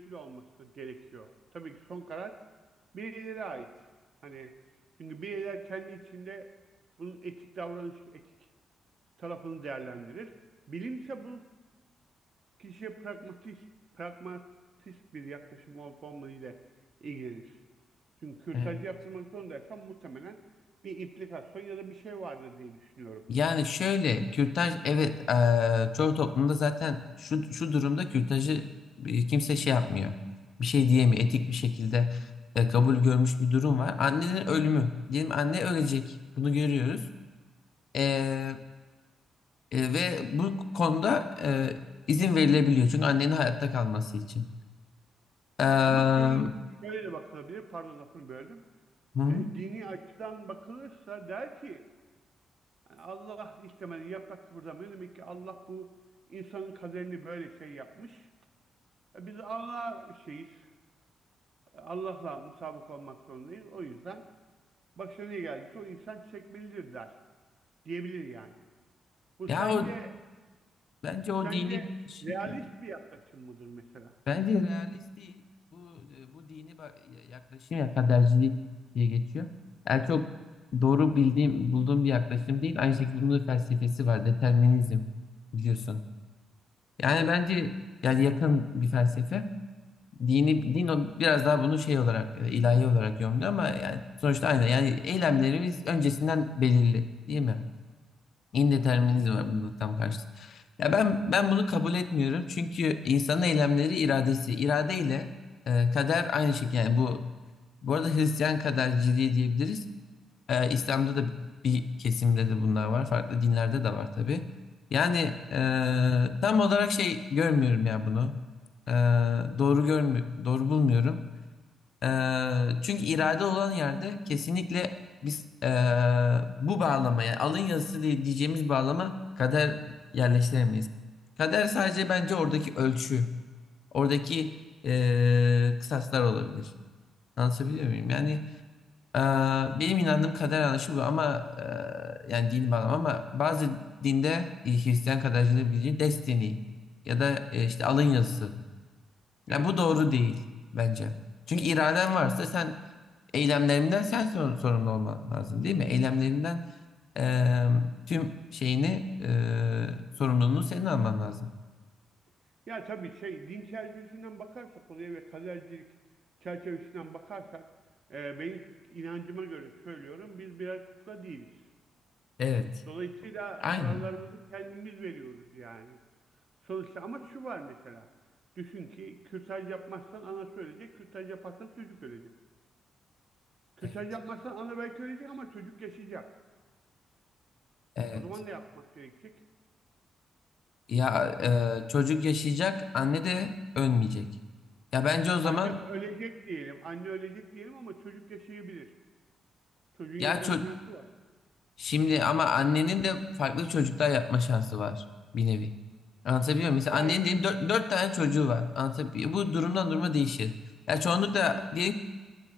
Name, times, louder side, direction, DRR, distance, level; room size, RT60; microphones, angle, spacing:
voice 1, 0.0-2.4 2.9-3.7 4.2-4.5 5.0-6.5 7.0-8.2 9.2-10.3 10.7-11.5 12.6-13.6 13.9-14.5 14.8-16.6 17.0-17.6 18.2-20.4 20.8-23.3 45.9-46.5 46.8-48.6 49.3-51.8 52.9-55.9 56.3-58.3 59.1-60.7 61.7-64.3 65.0-67.1 67.8-68.6 69.4-70.1 71.4-71.9 72.2-74.1 87.1-87.3 99.0-99.1 115.9-116.0 149.5-149.7 162.7-165.8 166.4-167.7 168.1-171.5 172.9-176.0 176.6-178.1 178.6-182.3 183.8-186.3 188.1-189.4 195.4-198.9 199.9-201.1 206.9-207.2 211.4-211.6, right 4 dB, 50° right, 8 dB, 0.5 m, -41 dB
voice 2, 23.3-28.7 29.0-30.2 30.6-32.2 32.5-37.1 37.9-38.6 39.7-41.8 42.1-44.5 45.6-46.5 49.1-49.5 69.5-69.9 71.0-71.8 72.4-72.5 74.3-75.4 75.7-78.6 78.9-79.5 79.9-80.3 80.7-85.1 85.5-86.0 87.0-87.7 88.0-89.5 90.2-97.6 98.5-105.3 105.7-107.2 107.8-109.8 110.5-111.3 111.6-114.5 114.9-118.4 118.9-121.2 122.0-124.9 125.2-129.8 130.1-130.9 131.4-133.3 133.9-134.5 134.8-136.7 137.4-138.5 139.1-146.6 147.1-148.6 149.5-150.4 150.7-151.2 151.5-152.8 153.3-156.6 157.2-161.5 172.4-172.7 173.6-174.0 188.0-188.2 190.9-194.3 194.9-195.8 200.2-200.6 201.8-205.0 205.3-205.7 206.2-210.6 210.9-211.9, left 6 dB, 60° left, 10 dB, 0.3 m, -27 dB
7.8 x 3.9 x 6.2 m, 1.3 s
cardioid pair, 115°, 0 cm